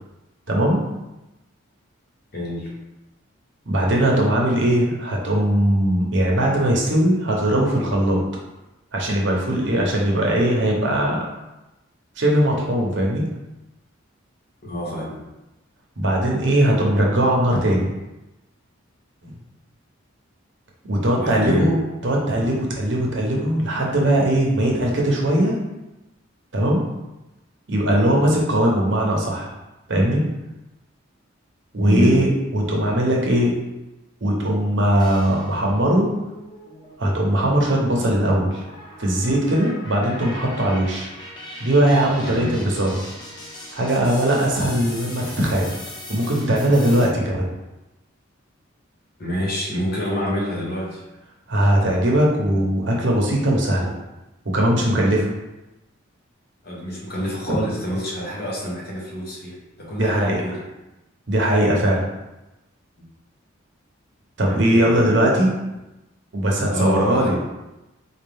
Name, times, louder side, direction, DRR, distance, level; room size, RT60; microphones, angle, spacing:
voice 1, 0.5-0.8 3.7-8.2 8.9-11.2 12.2-13.2 16.0-17.9 19.2-19.3 20.9-21.8 22.0-25.6 26.5-26.8 27.7-29.5 29.9-30.2 31.7-32.3 32.5-33.5 34.2-36.1 37.0-38.6 39.0-41.1 41.6-43.0 43.7-45.7 46.1-47.5 51.5-53.9 54.4-55.3 60.0-60.4 61.3-62.1 64.4-65.5 66.3-67.3, right 1 dB, 60° right, -2 dB, 0.8 m, -20 dB
voice 2, 2.3-2.7 14.6-15.2 21.1-21.7 31.8-32.3 42.2-42.6 49.2-51.0 56.6-60.6 64.4-65.1 66.7-67.3, equal, 50° left, -4 dB, 1.0 m, -27 dB
sound 1, 35.0-35.9 36.3-47.1, left 1 dB, 20° left, 0.5 m, -40 dB
4.3 x 2.4 x 3.5 m, 0.99 s
head